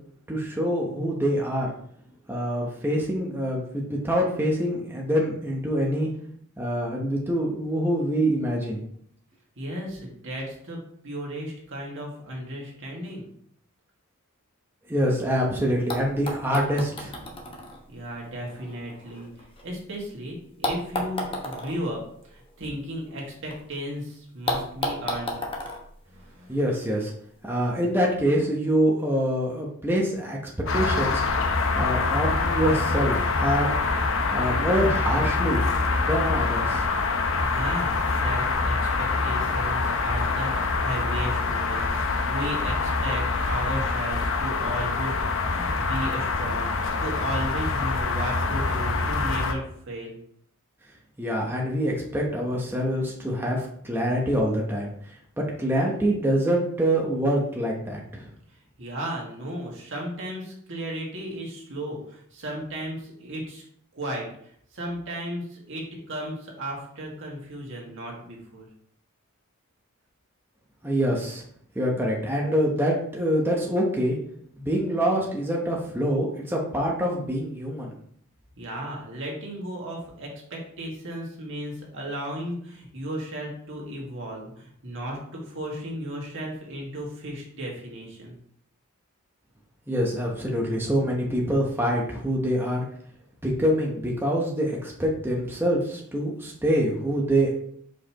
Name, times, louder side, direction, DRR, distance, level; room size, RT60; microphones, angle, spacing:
voice 1, 0.3-1.7 2.3-6.1 6.6-8.8 14.9-17.2 26.5-27.1 27.4-30.4 30.7-31.2 31.7-33.7 34.3-35.6 36.0-36.8 51.2-54.9 55.6-58.3 70.8-71.4 71.7-74.2 74.6-77.9 89.9-92.9 93.4-97.6, equal, 10° right, -2 dB, 0.9 m, -25 dB
voice 2, 9.6-13.3 17.9-25.3 26.1-26.6 37.4-45.2 45.5-46.7 47.0-50.2 58.8-63.6 63.9-64.3 64.7-68.7 78.6-88.3, right 1 dB, 60° right, -2 dB, 1.9 m, -35 dB
sound 1, 15.4-15.5 15.9-20.0 20.6-23.6 23.9-24.0 24.5-26.9 27.8-27.9, left 1 dB, 25° left, 1.1 m, -34 dB
sound 2, 30.7-49.5, left 4 dB, 65° left, 0.8 m, -25 dB
6.6 x 5.1 x 3.0 m, 0.65 s
head